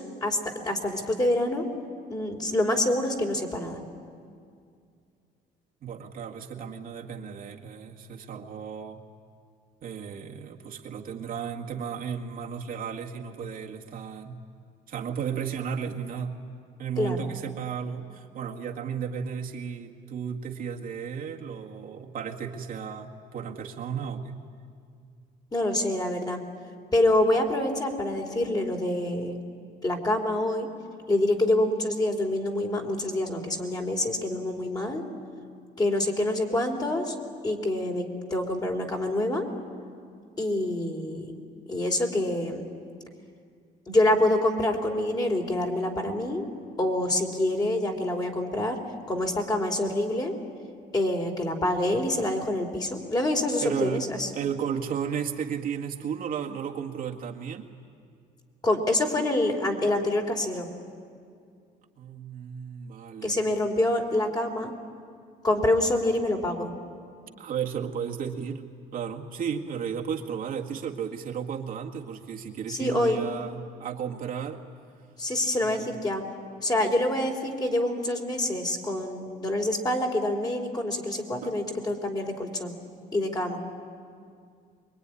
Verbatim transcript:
hasta, hasta después de verano, lo más seguro es que no sepa nada. Bueno, claro, es que también no depende de él, es, es algo eh, pues que lo tendrá en, tema, en manos legales y no puede él estar, o sea, no puede presionarles ni nada. En el momento que Claro. sepa algo, bueno, ya también depende de si tú te fías de él o parece que sea buena persona o qué. No lo sé, la verdad. Pero voy a aprovechar para decirle lo de la cama hoy. Le diré que llevo muchos días durmiendo muy mal, muchos días no, que son ya meses que duermo muy mal, que no sé qué, no sé cuántos y que me tengo que comprar una cama nueva. Y, y eso que yo la puedo comprar con mi dinero y quedármela para mí, o si quiere, ya que la voy a comprar, como esta cama es horrible, eh, que la pague él y se la dejo en el piso. Le doy esas dos Pero opciones. el, as- el colchón este que tienes tú, ¿no lo, no lo compró él también? com- Eso fue en el, an- el anterior casero, Mm, que vale. se me rompió la cama, compré un somier y me lo pagó. A ver, se lo puedes decir, claro. Sí, en realidad puedes probar a decírselo, pero díselo cuanto antes, porque si quieres Sí, irte hoy. ya a comprar, Sí, sí, se lo voy a decir ya. O sea, yo le voy a decir que llevo muchos meses con dolores de espalda, que he ido al médico, no sé qué, no sé cuánto, y me ha dicho que tengo que cambiar de colchón y de cama.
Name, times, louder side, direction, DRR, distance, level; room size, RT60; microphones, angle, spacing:
voice 1, 0.2-1.6 2.1-3.8 17.0-17.2 25.5-26.4 26.9-29.4 29.8-30.7 31.1-35.0 35.8-37.1 37.4-38.0 38.3-39.5 40.4-41.2 41.7-42.6 43.9-46.5 46.8-48.8 49.1-50.4 50.9-54.3 58.6-60.7 63.2-64.7 65.4-66.7 72.7-73.2 75.2-76.2 76.6-82.7 83.1-83.6, left 1 dB, 25° left, 2 dB, 3.4 m, -26 dB
voice 2, 5.8-9.0 9.8-14.4 14.9-16.3 16.8-24.4 53.6-54.1 54.3-57.7 62.0-63.5 67.4-68.6 68.9-74.6 75.6-75.9 81.4-81.5, right 7 dB, 55° right, 0 dB, 1.9 m, -34 dB
24.5 x 22.0 x 9.8 m, 2.3 s
cardioid pair, 110°, 17 cm